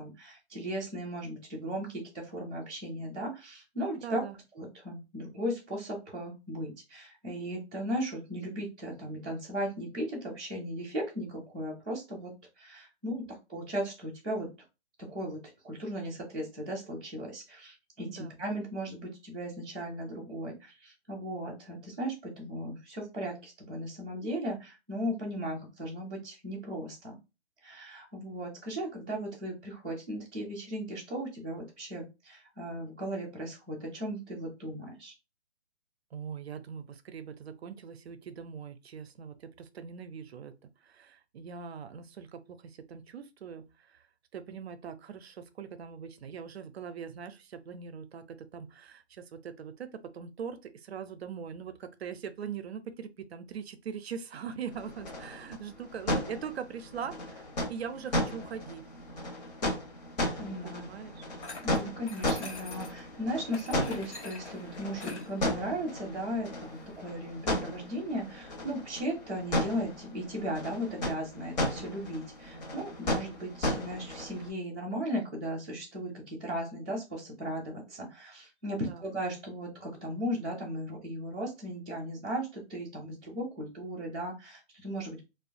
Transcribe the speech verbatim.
телесные, может быть, или громкие какие-то формы общения, да, но у тебя Да-да. как-то вот э, другой способ э, быть. И это, знаешь, вот не любить э, там, не танцевать, не петь, это вообще не дефект никакой, а просто вот, ну, так получается, что у тебя вот такое вот культурное несоответствие, да, случилось. И Да. темперамент, может быть, у тебя изначально другой. Вот, э, ты знаешь, поэтому все в порядке с тобой на самом деле, но понимаю, как должно быть непросто. Вот, скажи, а когда вот вы приходите на такие вечеринки, что у тебя вот вообще, э, в голове происходит? О чем ты вот думаешь? Ой, я думаю, поскорее бы это закончилось и уйти домой, честно. Вот я просто ненавижу это. Я настолько плохо себя там чувствую, что я понимаю, так, хорошо, сколько там обычно? Я уже в голове, знаешь, у себя планирую, так, это там сейчас вот это, вот это, потом торт и сразу домой. Ну вот как-то я себе планирую, ну потерпи, там три-четыре часа я вот жду. ка- ну, Я только пришла, и я уже хочу уходить, понимаешь? Ну, конечно, да. Знаешь, на самом деле, что если вот мужу ребенку нравится, да, это вот такое времяпрепровождение, ну, вообще это не делает те- и тебя, да, вот обязана это все любить. Ну, может быть, знаешь, в семье и нормально, когда существуют какие-то разные, да, способы радоваться. Я Да, предполагаю, что вот как там муж, да, там и ро- и его родственники, они знают, что ты там из другой культуры, да, что ты, может быть,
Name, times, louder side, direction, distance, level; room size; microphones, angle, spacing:
voice 1, 0.0-4.2 4.5-14.5 15.0-15.4 15.6-27.2 27.6-35.1 60.4-60.9 61.6-85.2, equal, 10° right, 0.4 m, -37 dB
voice 2, 4.0-4.4 18.2-18.4 36.1-40.5 40.8-44.0 44.3-58.8 60.6-61.2 78.8-79.0, right 7 dB, 65° right, 0.5 m, -42 dB
sound 1, 54.7-74.5, left 1 dB, 40° left, 0.8 m, -35 dB
sound 2, 61.4-63.0 63.5-65.3, left 3 dB, 85° left, 1.0 m, -44 dB
2.6 x 2.3 x 2.5 m
hypercardioid pair, 165°, 34 cm